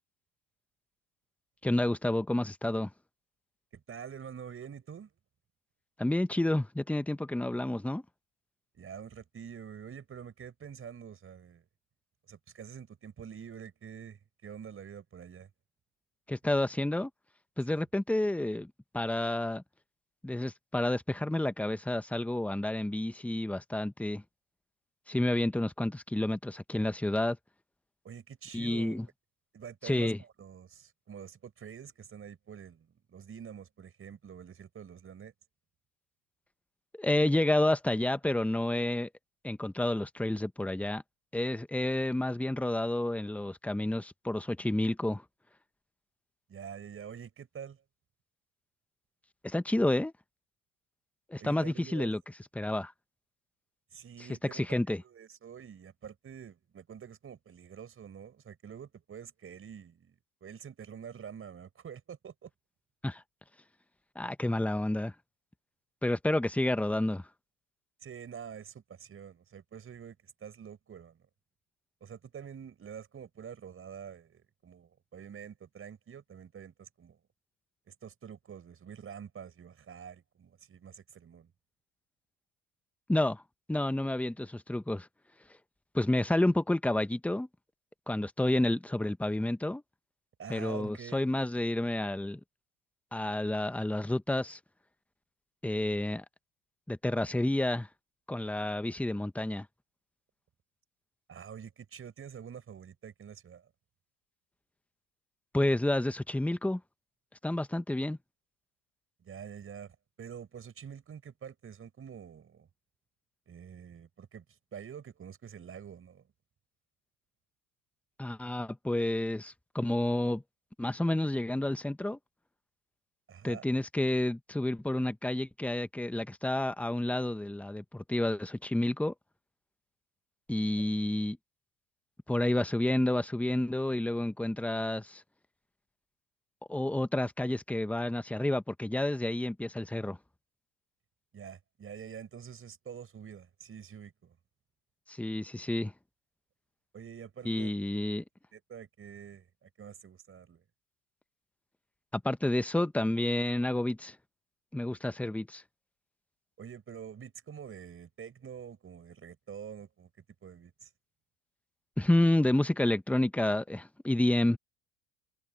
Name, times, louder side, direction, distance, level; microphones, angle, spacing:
voice 1, 1.6-2.9 6.0-8.0 16.3-17.1 17.6-18.7 18.9-19.6 20.2-24.2 25.1-27.4 28.5-29.1 29.8-30.2 36.9-39.1 39.4-41.0 41.3-45.2 49.4-50.1 51.3-52.2 52.5-52.9 54.5-55.0 63.0-63.2 64.1-65.1 66.0-67.3 83.1-83.4 83.7-85.1 85.9-87.5 88.1-89.8 90.5-92.4 93.1-94.6 95.6-96.2 96.9-97.9 98.3-99.7 105.5-106.8 107.4-108.2 118.2-120.4 120.8-122.2 123.4-129.1 130.5-131.4 132.3-135.2 136.7-140.2 145.1-145.9 147.4-148.2 152.1-154.1 154.7-155.6 162.0-164.6, left 1 dB, 5° left, 1.2 m, -30 dB
voice 2, 3.7-5.1 8.7-11.6 12.3-15.5 17.7-17.9 28.0-29.0 29.5-35.3 46.5-47.8 51.4-52.1 53.9-62.5 68.0-71.2 72.0-77.2 77.9-81.5 90.4-91.3 101.3-103.7 109.2-112.7 113.5-116.2 123.3-123.7 130.8-130.9 141.3-144.4 146.9-147.7 148.5-150.6 156.6-160.1 160.4-160.9, right 7 dB, 35° right, 5.5 m, -47 dB
supercardioid pair, 85°, 35 cm